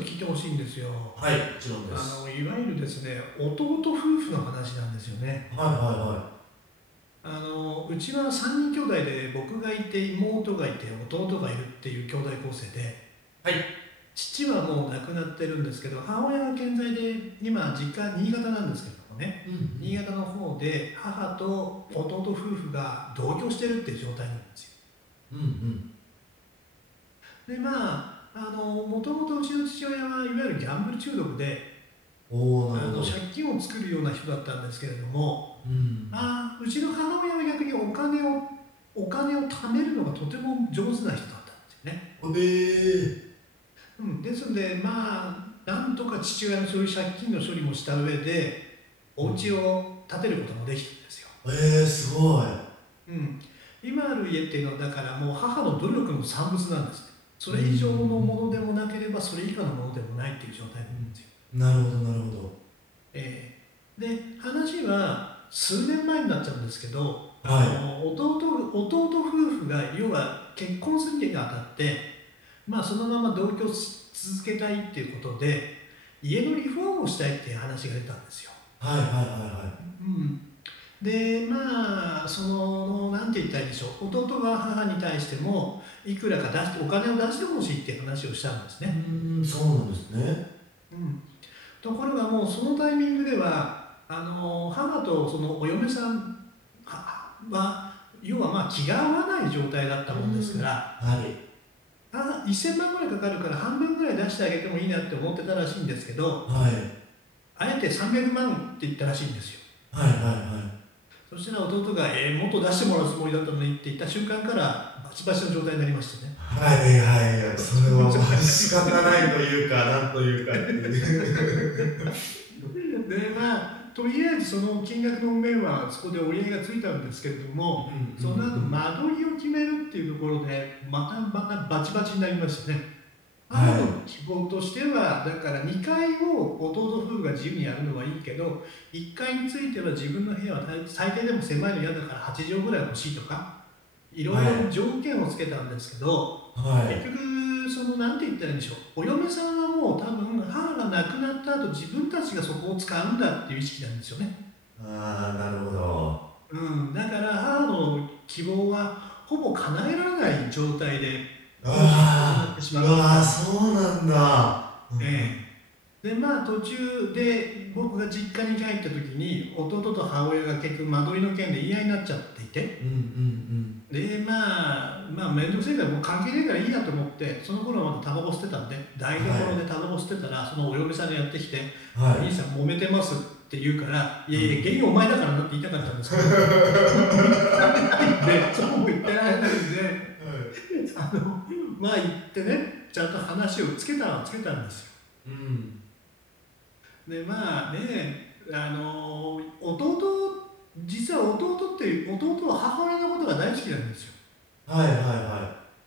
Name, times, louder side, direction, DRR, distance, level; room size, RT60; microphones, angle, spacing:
voice 1, 0.0-1.1 1.9-5.4 7.2-12.9 14.2-19.3 19.8-24.4 27.2-28.0 28.3-31.6 32.7-35.4 36.1-38.4 39.0-41.4 41.8-42.0 44.0-48.5 49.2-49.8 50.1-51.3 53.1-57.0 57.4-60.8 63.1-63.5 64.0-65.2 65.5-67.2 67.4-72.0 72.7-73.9 74.1-75.6 76.2-78.5 79.8-80.4 81.0-88.9 90.9-91.2 91.5-93.7 94.1-96.3 96.9-98.0 98.2-100.8 102.1-106.4 107.6-109.6 111.3-116.3 117.6-118.7 119.2-119.3 120.5-120.9 121.2-121.4 121.8-121.9 122.5-127.8 128.2-132.8 133.5-143.4 144.1-146.3 146.9-154.3 156.5-161.2 161.7-162.9 163.1-163.3 165.0-165.3 166.0-172.7 173.9-183.2 183.5-186.3 186.9-190.1 190.5-192.6 192.9-194.8 197.1-200.3 200.7-204.1, left 2 dB, 55° left, 2 dB, 0.5 m, -28 dB
voice 2, 1.2-2.2 5.6-6.2 13.4-13.6 19.4-19.9 25.3-25.8 32.3-33.1 35.6-36.2 42.3-43.1 49.2-49.4 51.4-52.5 57.5-58.4 61.0-61.1 61.5-62.4 67.4-67.7 78.8-79.7 88.8-90.4 100.1-100.6 101.0-101.3 106.5-106.8 109.9-110.6 116.4-122.3 122.6-122.7 127.9-128.7 133.5-133.9 144.3-144.6 146.6-147.0 154.8-156.1 161.6-162.4 162.7-164.5 164.9-165.3 172.8-173.7 179.3-179.5 181.9-182.2 184.3-184.6 185.8-188.4 189.4-189.7 190.2-190.5 195.2-195.7 204.7-205.5, equal, 70° right, -4 dB, 1.1 m, -23 dB
2.9 x 2.2 x 3.6 m, 0.79 s
head